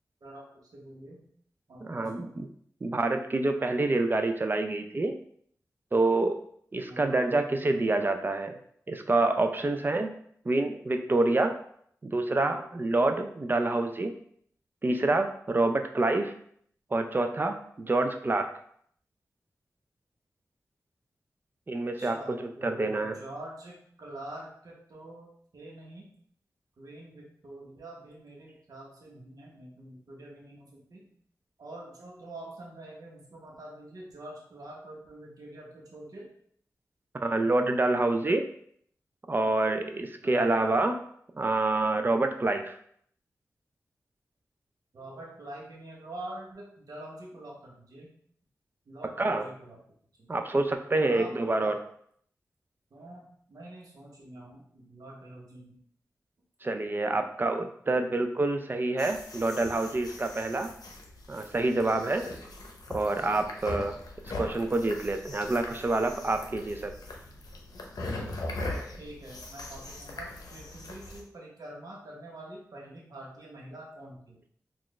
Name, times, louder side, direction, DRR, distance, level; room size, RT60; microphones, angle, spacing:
voice 1, 0.2-1.3 1.7-2.4 6.9-7.1 22.0-25.3 25.5-26.1 26.8-31.1 31.6-36.3 40.2-40.5 44.9-48.1 48.9-49.8 51.0-51.7 52.9-55.8 69.0-74.4, right 1 dB, 70° right, -3 dB, 0.9 m, -45 dB
voice 2, 1.8-2.5 2.8-5.2 5.9-6.4 6.7-8.5 8.9-10.1 10.5-11.5 12.0-14.1 14.8-16.3 16.9-18.5 21.7-23.2 37.2-38.5 39.3-41.0 41.4-42.8 49.2-49.5 50.3-51.8 56.6-60.7 61.3-62.3 62.9-64.0 64.4-66.9, right 2 dB, 35° right, 6 dB, 0.3 m, -27 dB
sound 1, 59.0-71.2, left 2 dB, 85° left, 0.6 m, -40 dB
3.9 x 2.3 x 3.1 m, 0.65 s
wide cardioid pair, 70°, 6 cm